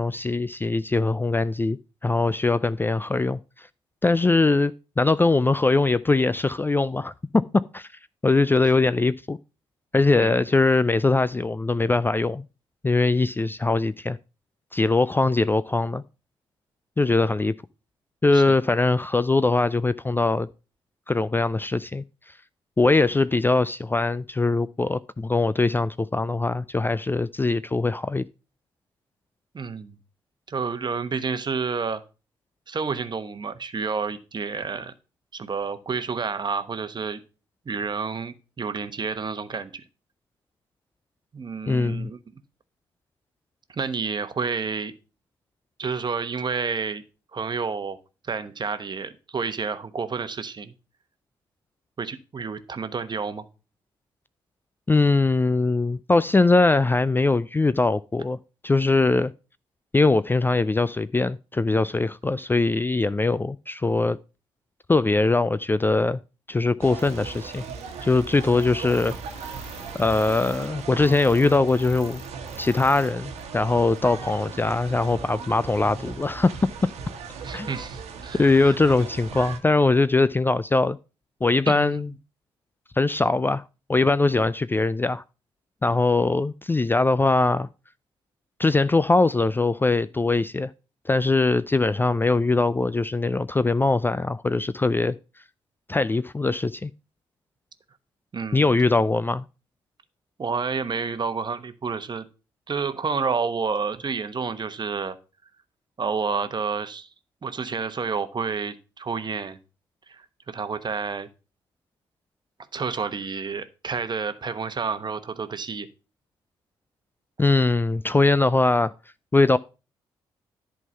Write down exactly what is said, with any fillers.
洗洗衣机和烘干机，然后需要跟别人合用。但是难道跟我们合用也不也是合用吗？我就觉得有点离谱，而且就是每次他洗我们都没办法用，因为一洗洗好几天，几箩筐几箩筐的，就觉得很离谱。就是反正合租的话就会碰到各种各样的事情。我也是比较喜欢，就是如果我跟我对象租房的话，就还是自己住会好一点。嗯，就人毕竟是社会性动物嘛，需要一点什么归属感啊，或者是与人有连接的那种感觉。嗯，嗯，那你会就是说，因为朋友在你家里做一些很过分的事情，会去会与他们断交吗？嗯，到现在还没有遇到过，就是因为我平常也比较随便，就比较随和，所以也没有说特别让我觉得就是过分的事情，就最多就是，呃，我之前有遇到过，就是我其他人，然后到朋友家，然后把马桶拉堵了，就也有这种情况，但是我就觉得挺搞笑的。我一般很少吧，我一般都喜欢去别人家，然后自己家的话，之前住 house 的时候会多一些，但是基本上没有遇到过就是那种特别冒犯啊，或者是特别太离谱的事情。你嗯，有遇到过吗？我也没有遇到过很离谱的事。这困扰我最严重的就是，呃，我的我之前的舍友会抽烟，就他会在厕所里开着排风扇，然后偷偷的吸烟。嗯，抽烟的话，味道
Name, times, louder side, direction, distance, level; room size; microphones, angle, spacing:
voice 1, 0.0-3.4 4.0-7.4 7.7-7.9 8.2-9.4 9.9-12.4 12.8-14.2 14.7-16.0 17.0-17.5 18.2-20.5 21.1-22.0 22.8-28.3 41.7-42.1 54.9-58.4 58.6-59.3 59.9-64.2 64.9-66.2 66.5-67.6 68.0-69.1 69.9-72.3 72.6-76.6 77.5-77.7 78.4-81.0 81.4-82.1 83.0-83.6 83.9-85.2 85.8-87.7 88.6-90.7 91.1-95.2 95.9-96.9 98.5-99.4 117.4-118.9 119.3-119.6, left 3 dB, 20° left, 0.4 m, -21 dB
voice 2, 29.5-30.0 30.5-32.0 32.7-34.9 35.3-37.2 37.7-39.8 41.3-42.2 43.7-44.9 45.8-47.0 47.3-48.0 48.3-50.7 52.0-53.4 77.4-78.8 81.7-82.0 98.3-98.7 100.4-102.2 102.7-105.2 106.0-107.1 107.4-109.6 110.1-111.3 112.7-115.9, right 5 dB, 40° right, 1.0 m, -29 dB
sound 1, 66.8-79.6, right 5 dB, 70° right, 1.3 m, -38 dB
sound 2, 67.0-73.1 73.4-73.5 74.0-74.1, left 3 dB, 35° left, 1.2 m, -47 dB
11.0 x 3.8 x 5.4 m
hypercardioid pair, 45°, 12 cm